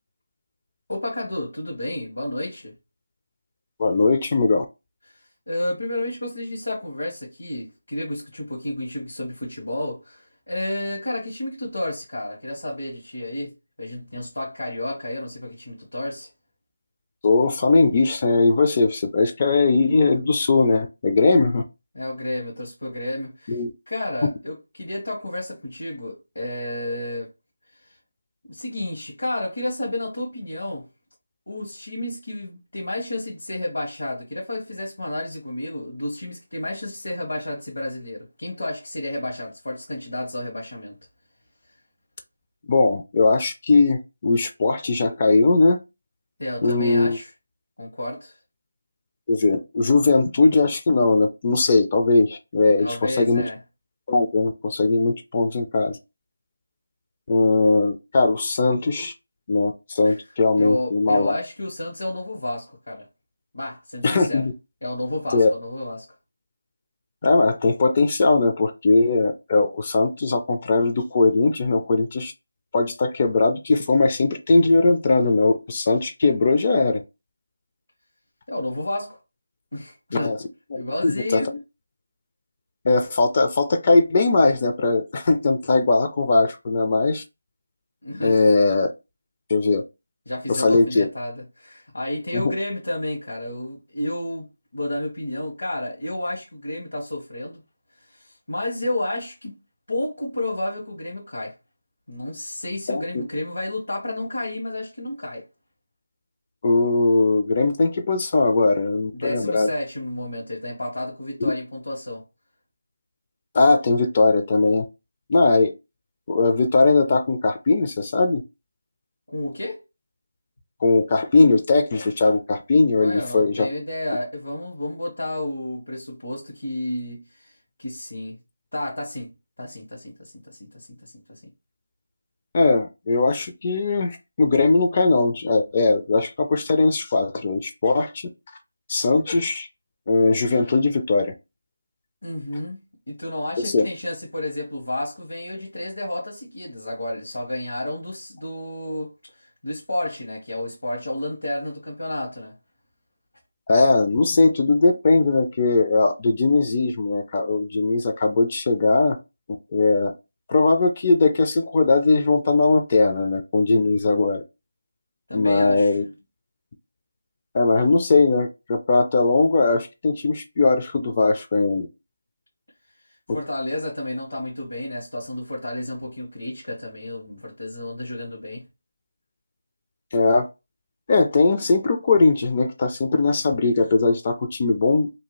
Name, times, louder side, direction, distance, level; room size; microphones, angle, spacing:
voice 1, 0.9-2.7 5.5-13.5 13.8-16.3 21.9-23.6 23.9-27.3 27.8-27.9 28.5-30.9 31.5-41.0 46.4-47.3 47.8-48.4 52.8-53.6 60.0-60.2 60.6-63.1 63.5-64.5 64.8-66.0 78.5-79.2 79.7-80.3 80.7-81.5 88.0-88.4 90.3-97.6 98.1-99.6 99.9-101.5 102.1-105.5 109.1-112.2 119.3-119.8 123.0-127.5 127.8-128.4 128.7-129.3 129.6-131.5 142.2-149.1 149.4-152.6 165.3-166.0 173.3-178.6, left 1 dB, 75° left, 1.2 m, -31 dB
voice 2, 3.8-4.7 17.2-21.6 23.5-23.7 42.7-45.8 46.6-47.2 49.3-53.5 54.1-56.0 57.3-59.1 59.5-61.4 64.0-64.5 65.3-65.5 67.2-72.3 72.7-77.0 80.1-80.4 80.7-81.6 82.8-87.2 88.2-88.9 89.5-89.8 90.5-91.1 92.3-92.4 102.9-103.3 106.6-109.7 111.4-111.5 113.5-114.8 115.3-115.7 116.3-118.4 120.8-123.7 132.5-138.3 138.9-139.7 140.1-141.3 143.6-143.9 153.7-159.2 159.7-160.1 160.5-164.4 165.3-166.1 167.5-171.9 173.3-173.4 180.1-180.5 181.1-185.1, left 3 dB, 35° left, 0.4 m, -19 dB
2.6 x 2.3 x 3.0 m
figure-of-eight pair, 165°, 0 cm